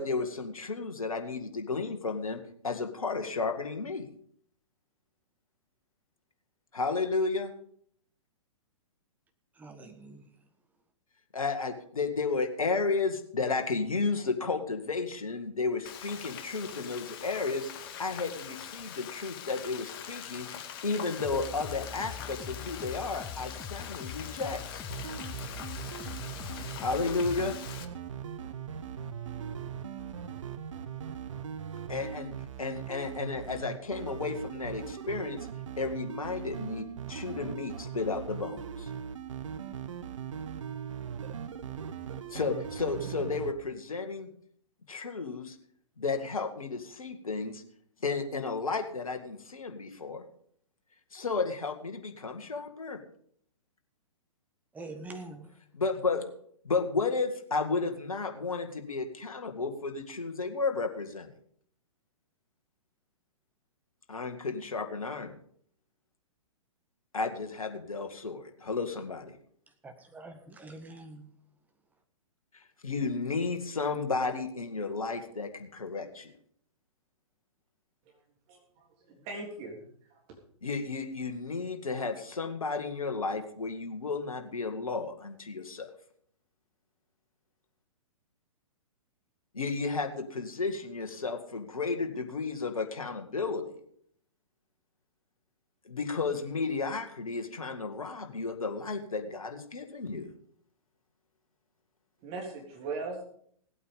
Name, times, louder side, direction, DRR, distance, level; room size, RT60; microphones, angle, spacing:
voice 1, 0.0-4.1 6.7-7.5 11.3-17.7 18.0-24.8 26.8-27.6 31.9-35.5 35.8-38.9 42.3-44.3 44.9-45.6 46.0-47.6 48.0-50.2 51.1-53.0 55.7-56.3 56.6-61.3 64.1-65.3 67.1-69.4 72.5-76.3 80.6-85.9 89.5-93.8 95.9-100.3, left 4 dB, 70° left, 6 dB, 2.0 m, -33 dB
voice 2, 9.5-10.3 54.7-55.5 69.8-71.3, right 2 dB, 10° right, 5 dB, 1.6 m, -45 dB
Frying (food), 15.9-27.9, left 9 dB, 40° left, 1.3 m, -43 dB
sound 1, 21.2-27.6, left 7 dB, 15° left, 0.9 m, -43 dB
sound 2, 24.9-43.5, right 8 dB, 60° right, 1.1 m, -40 dB
voice 3, 78.5-79.8 80.1-80.4 102.2-103.2, right 3 dB, 30° right, 0 dB, 3.6 m, -39 dB
17.5 x 8.6 x 5.4 m, 0.63 s
figure-of-eight pair, 115°, 18 cm